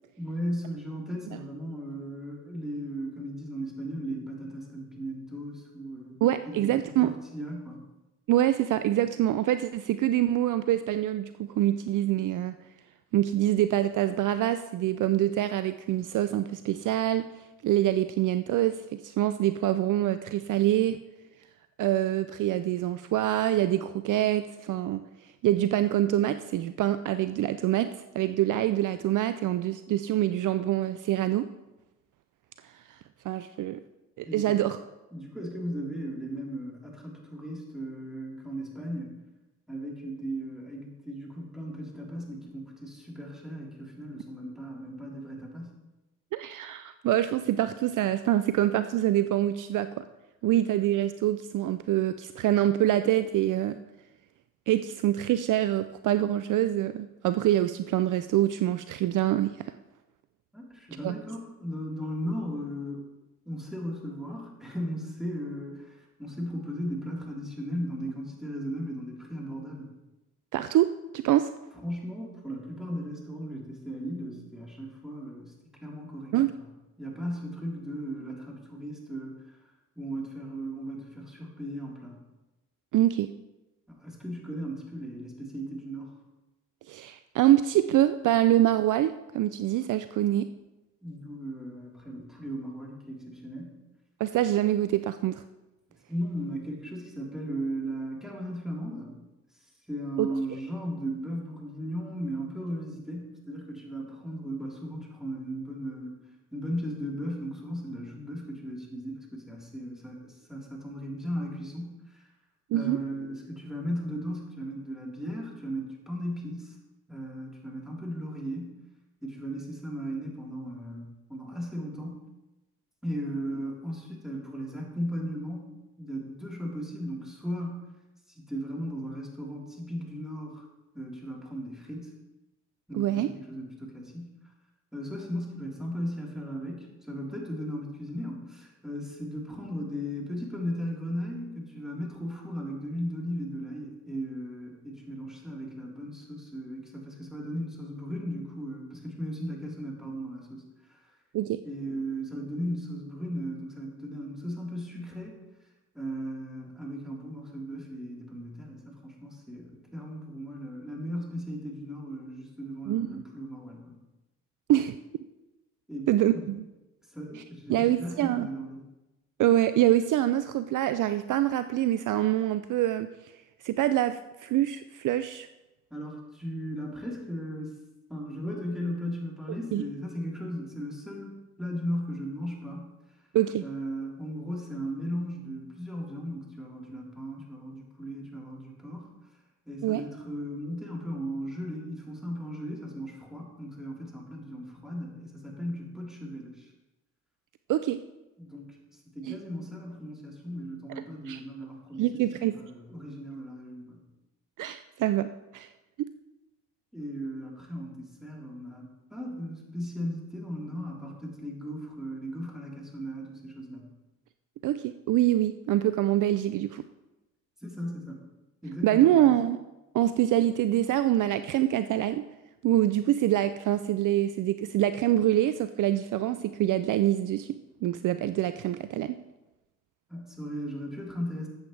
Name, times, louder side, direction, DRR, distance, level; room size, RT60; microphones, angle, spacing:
voice 1, 0.2-6.2 6.5-6.7 7.0-7.8 34.2-34.5 35.1-39.1 39.7-45.7 60.5-63.1 63.5-69.9 71.8-75.5 75.8-76.7 77.0-79.6 80.0-82.2 83.9-86.1 91.0-93.8 96.1-99.1 99.9-106.2 106.5-112.3 112.7-116.8 117.1-118.8 119.2-122.2 123.0-125.7 126.0-127.8 128.4-130.6 130.9-132.1 132.9-134.3 134.9-150.6 150.9-151.0 151.6-155.4 155.9-163.8 165.9-166.1 166.3-166.5 167.1-168.8 175.9-177.7 178.1-182.9 183.6-189.1 189.7-196.7 198.4-198.7 199.1-204.0 206.9-213.9 217.6-218.2 218.6-219.3 230.1-231.5, equal, ahead, -3 dB, 3.9 m, -36 dB
voice 2, 6.2-7.1 8.3-12.5 13.1-17.2 17.6-21.0 21.8-25.0 25.4-31.5 33.2-33.8 34.2-34.8 46.3-50.0 50.4-53.8 54.7-59.7 61.0-61.2 70.5-71.5 76.3-76.5 82.9-83.3 86.9-90.5 94.2-95.4 100.2-100.3 112.7-113.0 132.9-133.3 151.3-151.6 162.9-163.2 164.7-165.0 166.1-166.6 167.7-168.5 169.4-173.1 173.6-175.5 179.7-179.8 183.3-183.6 189.8-190.0 197.7-198.0 199.3-199.4 201.3-201.4 202.0-202.6 204.6-205.7 206.0-206.1 214.6-216.8 218.8-219.6 219.9-222.3 222.6-229.1, right 13 dB, 60° right, 12 dB, 0.5 m, -25 dB
13.0 x 7.9 x 3.3 m, 1.0 s
supercardioid pair, 55°, 36 cm